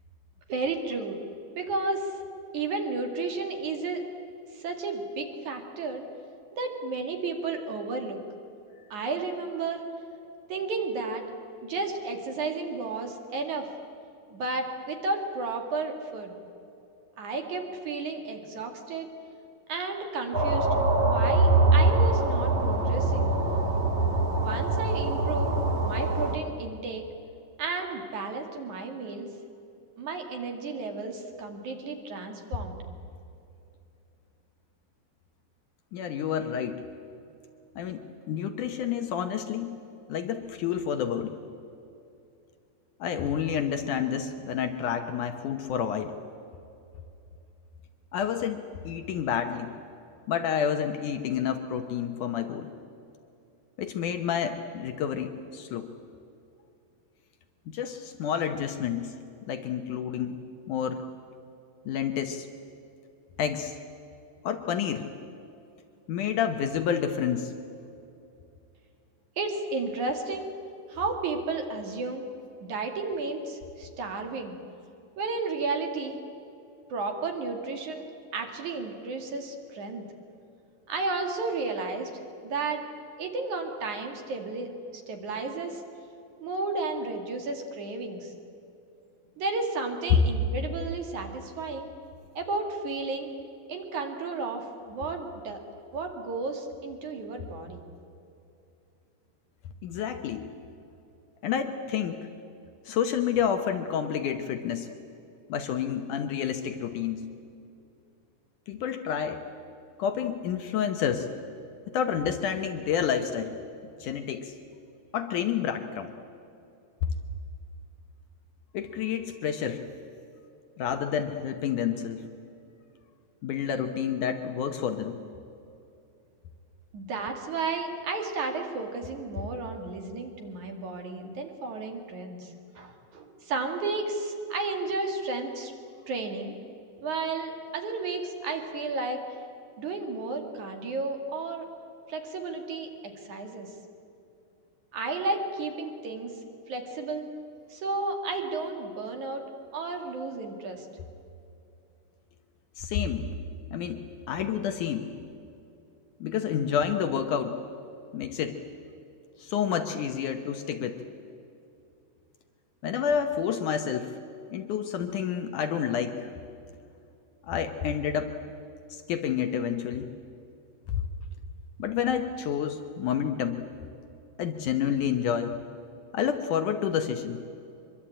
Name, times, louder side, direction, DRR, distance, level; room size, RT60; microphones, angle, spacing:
voice 1, 0.5-1.2 1.6-2.1 2.5-4.1 4.5-6.0 6.5-8.2 8.9-9.8 10.5-11.2 11.6-13.7 14.3-16.3 17.2-19.1 19.7-20.7 21.0-23.3 24.4-25.5 25.8-27.0 27.6-29.3 30.0-32.8 69.4-70.5 70.9-72.3 72.7-74.6 75.2-76.2 76.9-78.0 78.3-80.0 80.9-82.1 82.4-82.8 83.2-85.8 86.4-88.3 89.4-91.9 92.3-93.3 93.7-95.6 95.9-97.8 126.9-135.7 136.1-136.6 137.0-139.2 139.8-141.7 142.1-142.9 143.2-143.7 144.9-146.3 146.7-147.3 147.7-149.4 149.7-150.9, right 3 dB, 50° right, 4 dB, 3.0 m, -32 dB
sound 1, 20.3-26.4, right 2 dB, 35° right, 2.6 m, -23 dB
voice 2, 35.9-36.8 37.8-39.8 40.1-41.4 43.0-46.1 48.1-49.8 50.3-52.7 53.8-55.9 57.7-59.1 59.4-60.4 60.7-61.0 61.9-62.5 63.4-63.8 64.4-65.1 66.1-67.5 99.8-100.5 101.4-102.3 102.9-104.9 105.5-107.2 108.7-109.4 110.0-111.3 111.9-113.5 114.0-114.5 115.1-116.1 117.0-117.1 118.7-119.8 120.8-122.2 123.4-125.2 152.8-153.3 153.7-155.1 156.2-157.6 158.1-158.6 159.4-161.0 162.8-164.1 164.5-166.3 167.5-168.3 168.9-170.1 170.9-171.0 171.8-173.6 174.4-175.6 176.1-177.4, left 8 dB, 75° left, 6 dB, 1.9 m, -29 dB
24.5 x 23.0 x 8.8 m, 2.7 s
omnidirectional pair, 4.9 m